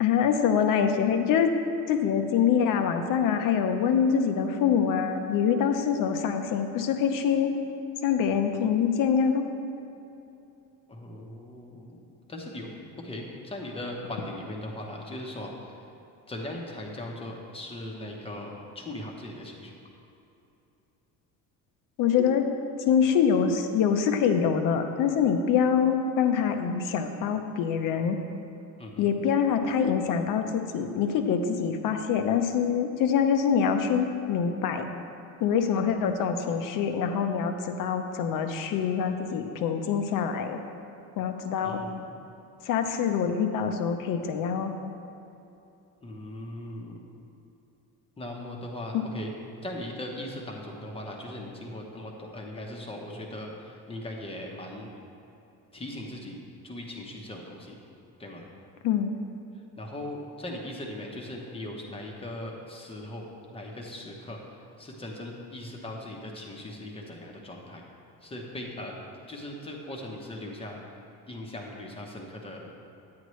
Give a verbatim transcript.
啊，什么哪里学会？就是自己的经历啊，网上啊，还有问自己的父母啊，你遇到事时候伤心，不是会去向别人听意见这样咯。哦，但是有 OK，在你的观点里面的话啦，就是说，怎样才叫做是那个处理好自己的情绪？我觉得情绪有时有是可以有的，但是你不要让它影响到别人，嗯哼，也不要让它太影响到自己。你可以给自己发泄，但是就这样，就是你要去明白你为什么会有这种情绪，然后你要知道怎么去让自己平静下来，然后知道嗯下次如果遇到的时候可以怎样哦。嗯，那么的话，OK，在你的意识当中的话呢，就是你经过那么多，呃，应该是说，我觉得你应该也蛮提醒自己注意情绪这种东西，对吗？嗯然后在你意识里面，就是你有哪一个时候、哪一个时刻，是真正意识到自己的情绪是一个怎样的状态？是被呃，就是这个过程你是留下印象、留下深刻的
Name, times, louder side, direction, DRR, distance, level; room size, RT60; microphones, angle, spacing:
voice 1, 0.0-1.5 1.9-7.5 8.0-9.4 22.0-22.5 22.9-28.2 29.0-34.9 35.4-40.6 41.2-41.8 42.7-44.7 48.9-49.0 58.8-59.1, left 7 dB, 60° left, 6 dB, 0.8 m, -25 dB
voice 2, 10.9-12.0 12.3-12.7 13.0-15.8 16.3-19.7 28.8-29.1 41.6-42.1 46.0-47.0 48.2-49.3 49.6-54.9 55.7-56.4 56.6-57.7 58.2-58.4 59.8-63.2 63.5-64.4 64.8-67.8 68.2-69.0 69.3-70.8 71.3-72.7, left 1 dB, 15° left, 0 dB, 0.9 m, -39 dB
9.5 x 9.5 x 3.1 m, 2.8 s
cardioid pair, 165°, 37 cm